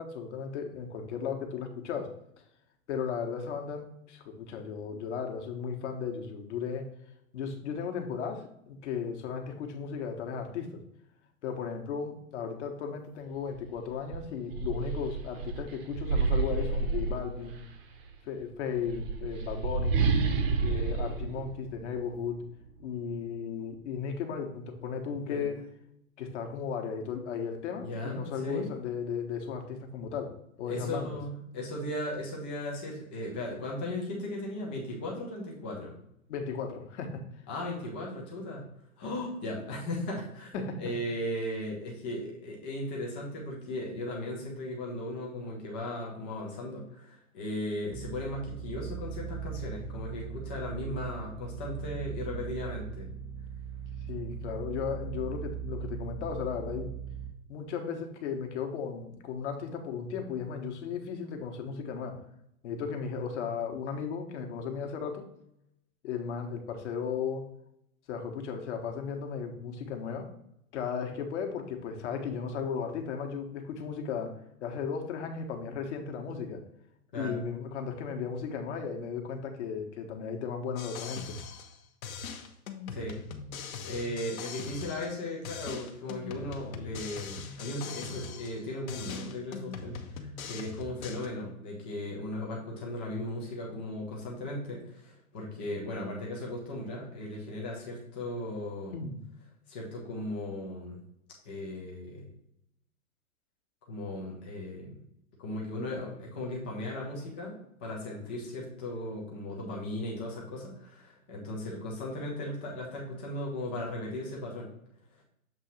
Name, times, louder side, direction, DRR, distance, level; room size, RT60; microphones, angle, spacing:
voice 1, 0.0-2.1 2.9-6.9 7.3-10.8 11.4-17.6 18.2-20.0 20.6-22.4 22.8-25.6 26.2-31.2 36.3-37.2 40.5-40.9 54.1-56.9 57.5-62.2 62.6-65.2 66.0-67.5 68.1-70.3 70.7-74.4 74.6-76.6 77.1-81.4 98.9-99.2, left 6 dB, 55° left, 4 dB, 1.3 m, -35 dB
sound 1, 13.5-13.7 14.1-17.7 18.7-22.3, right 4 dB, 45° right, 0.9 m, -30 dB
voice 2, 25.1-25.5 27.8-28.7 30.7-35.9 37.5-38.7 39.0-53.1 77.1-77.5 82.9-83.2 83.8-99.0 99.7-101.0 101.4-102.3 103.9-104.9 105.4-114.7, left 1 dB, 10° left, -2 dB, 0.3 m, -37 dB
sound 2, 47.9-57.3, right 7 dB, 30° left, 1.2 m, -39 dB
sound 3, 80.8-81.8 82.0-85.2 85.4-88.6 88.9-91.3, left 5 dB, 75° left, 1.0 m, -41 dB
7.4 x 2.7 x 5.8 m, 0.77 s
hypercardioid pair, 140°, 42 cm